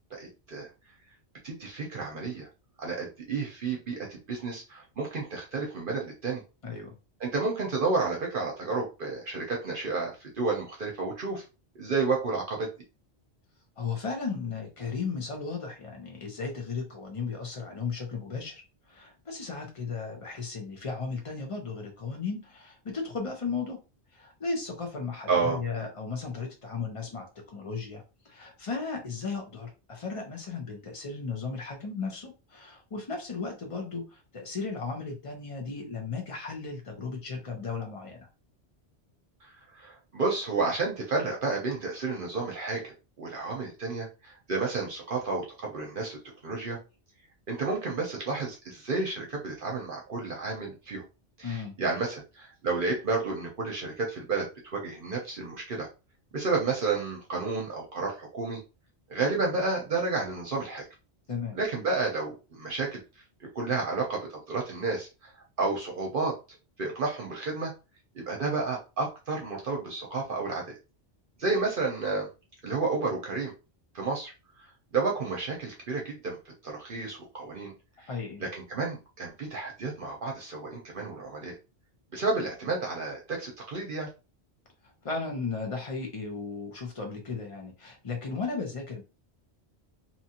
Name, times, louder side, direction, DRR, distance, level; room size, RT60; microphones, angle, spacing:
voice 1, 0.1-0.7 1.4-2.5 2.8-6.4 7.2-11.4 11.7-12.7 25.3-25.6 39.4-46.8 47.5-51.0 51.4-55.9 56.3-58.6 59.1-60.8 61.5-63.0 63.4-65.3 65.6-66.3 66.8-67.7 68.3-70.8 71.4-72.3 72.6-73.5 73.9-76.4 76.6-77.7 78.4-81.5 82.1-84.1, right 3 dB, 55° right, -1 dB, 0.8 m, -31 dB
voice 2, 6.6-6.9 13.8-18.6 18.9-23.8 24.1-38.3 51.4-51.8 61.3-61.6 78.1-78.4 85.0-89.0, left 4 dB, 35° left, 2 dB, 0.8 m, -35 dB
2.9 x 2.4 x 2.8 m, 0.30 s
omnidirectional pair, 1.1 m